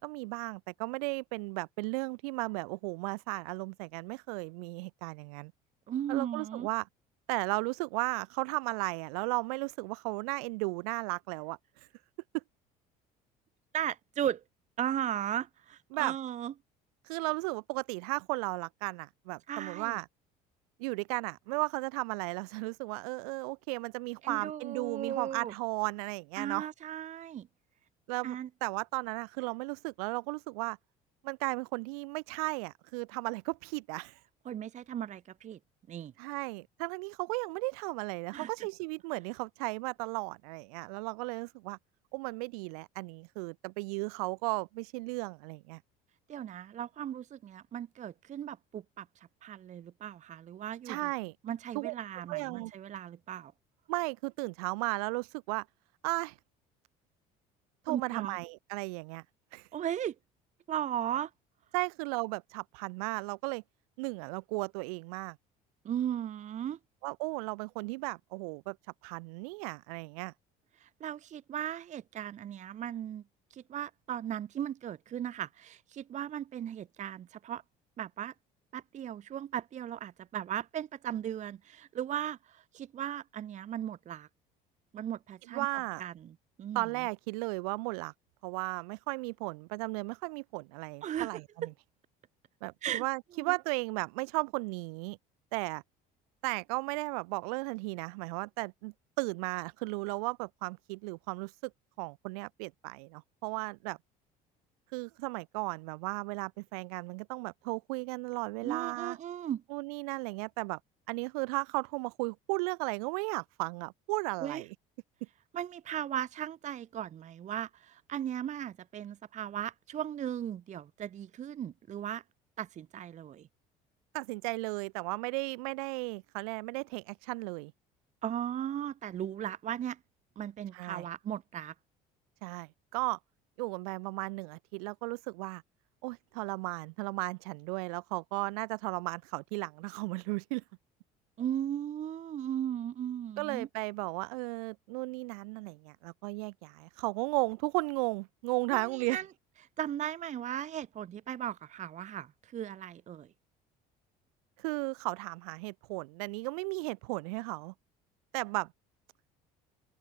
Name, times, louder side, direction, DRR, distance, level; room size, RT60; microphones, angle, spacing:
voice 1, 0.0-5.5 6.1-6.9 7.3-11.6 12.3-12.4 15.9-16.1 17.1-20.1 20.8-26.7 28.1-28.4 28.6-30.8 31.2-34.1 36.2-41.8 42.1-45.8 50.9-51.3 51.7-51.9 52.3-52.7 53.9-55.7 56.0-56.3 57.9-59.2 59.5-59.7 61.7-63.6 64.0-65.4 67.0-68.8 69.0-70.3 85.5-86.0 86.7-88.1 88.4-91.7 92.6-95.2 95.5-95.8 96.4-101.7 102.0-104.0 104.9-109.2 109.7-110.8 111.1-114.7 124.1-127.7 130.7-131.1 132.4-133.2 133.6-135.6 136.0-140.6 143.4-149.2 154.6-157.7 158.3-158.7, right 29 dB, 85° right, 2.4 m, -35 dB
voice 2, 5.9-6.7 13.7-14.4 14.8-16.5 19.5-20.0 24.2-25.5 26.4-27.5 28.2-28.5 34.5-35.6 35.9-36.1 38.3-38.5 46.3-49.1 49.4-51.1 51.4-53.5 57.9-58.4 59.7-60.1 60.7-61.3 65.8-66.8 70.8-73.2 73.5-77.6 78.0-78.3 78.7-84.3 84.9-85.7 86.0-86.8 91.0-91.7 92.8-93.0 93.4-93.5 108.6-109.6 114.4-114.6 115.5-122.2 122.6-123.5 128.2-130.0 130.4-131.7 141.4-143.7 148.7-149.3 149.8-153.3, right 10 dB, 40° right, 0.7 m, -37 dB
open air
supercardioid pair, 90°, 18 cm